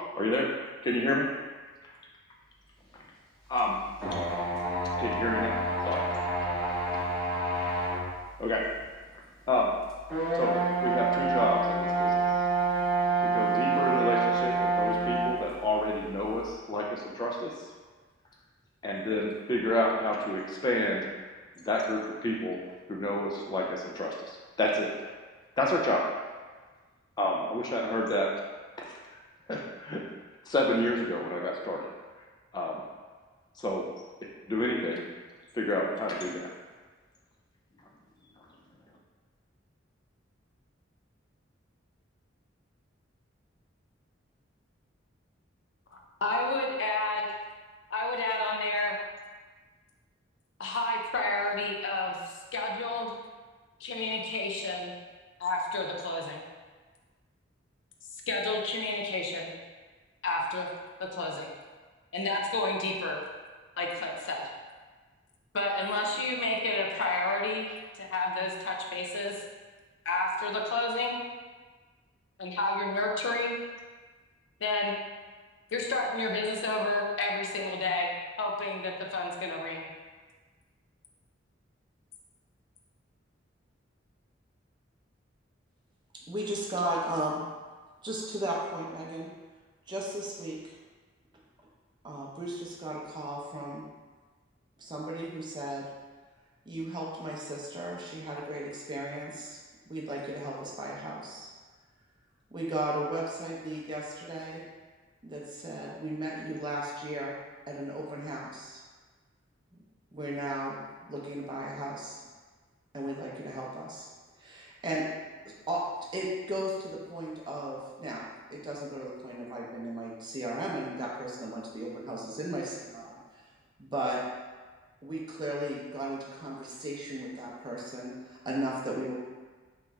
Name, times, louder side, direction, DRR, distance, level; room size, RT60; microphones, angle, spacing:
voice 1, 0.1-0.5 0.9-1.3 3.5-4.4 5.0-5.6 5.8-6.1 6.9-7.0 8.4-8.6 9.5-9.7 10.3-12.2 13.2-17.5 18.8-21.1 21.6-22.6 22.9-24.9 25.6-26.0 27.2-28.3 28.8-29.0 29.5-30.0 30.5-31.8 32.5-32.8 33.6-33.9 34.5-35.0 35.5-36.5, left 1 dB, 20° left, -1 dB, 0.4 m, -29 dB
sound 1, 4.0-8.1 8.8-8.9 10.1-15.4, right 3 dB, 5° left, 0.8 m, -28 dB
voice 2, 46.2-47.4 47.9-49.0 50.6-52.2 52.5-53.1 53.8-54.9 55.4-56.4 58.3-59.5 60.2-60.7 61.1-61.5 62.1-63.2 63.8-64.5 65.5-69.3 70.1-71.2 72.4-73.5 74.6-75.0 75.7-78.1 78.4-79.9, left 2 dB, 80° left, 1 dB, 0.6 m, -30 dB
voice 3, 86.3-87.5 88.0-89.3 89.9-90.7 92.0-93.9 94.8-95.9 96.7-99.6 99.9-101.5 102.5-104.6 105.2-107.3 107.7-108.8 110.1-112.2 112.9-114.1 114.4-115.1 115.4-115.9 116.1-118.2 118.5-123.4 123.8-124.2 125.0-129.1, right 1 dB, 25° right, -3 dB, 0.6 m, -36 dB
3.2 x 3.1 x 3.5 m, 1.4 s
head